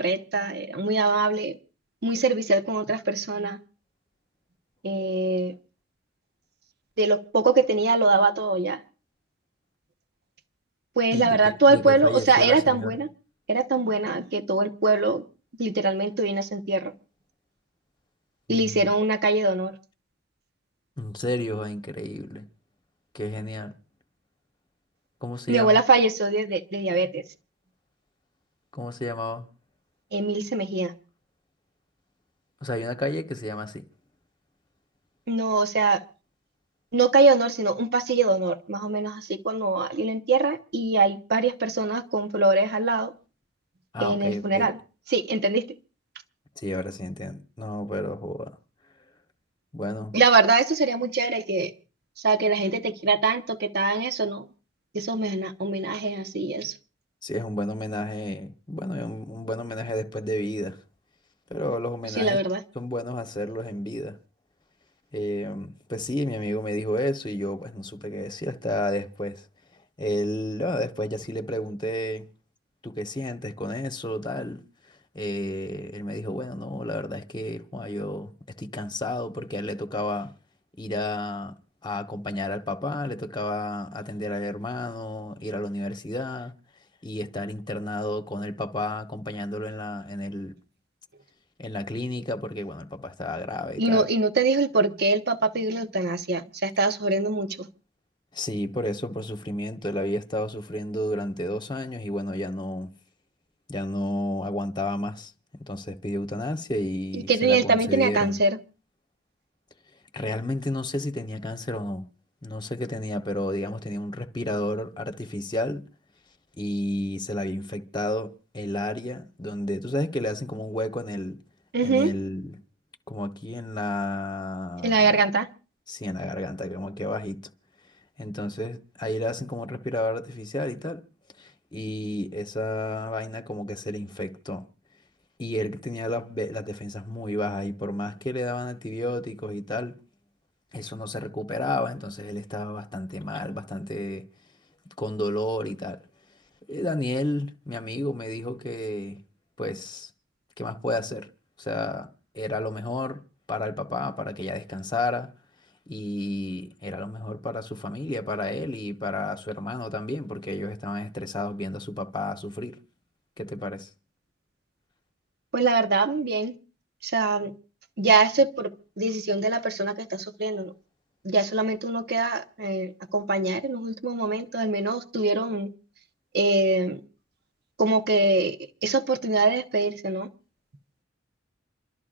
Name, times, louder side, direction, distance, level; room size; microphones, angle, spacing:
voice 1, 0.0-1.6 2.0-3.6 4.8-5.5 7.0-8.8 11.0-13.1 13.5-15.2 15.6-16.9 18.5-19.7 25.5-27.2 30.1-30.9 35.3-36.0 36.9-43.1 44.0-44.8 45.1-45.7 50.1-51.7 52.2-54.5 54.9-56.8 62.2-62.6 93.8-97.7 107.1-108.6 121.7-122.1 124.8-125.5 165.5-166.5 167.0-167.5 168.0-170.7 171.2-175.7 176.3-177.0 177.8-180.3, right 3 dB, 60° right, 1.0 m, -23 dB
voice 2, 11.7-12.9 18.5-18.8 21.0-22.4 23.1-23.7 25.2-25.8 28.7-29.5 32.6-33.8 43.9-44.7 46.6-48.5 49.7-50.2 57.2-60.8 61.5-62.4 62.7-64.2 65.1-69.4 70.0-72.3 72.8-74.6 75.1-78.3 78.6-80.3 80.8-81.5 81.8-86.5 87.0-90.5 91.6-94.1 98.3-102.9 103.7-105.3 105.6-108.3 110.1-112.0 112.4-115.8 116.6-121.4 121.8-122.6 123.1-125.1 125.9-127.4 128.2-131.0 131.4-134.7 135.4-139.9 140.7-144.2 145.0-146.0 146.7-149.2 149.6-150.1 150.6-151.3 151.6-152.1 152.3-153.2 153.5-155.3 155.9-162.8 163.4-163.9, left 1 dB, 25° left, 1.1 m, -31 dB
27.5 x 13.0 x 2.5 m
head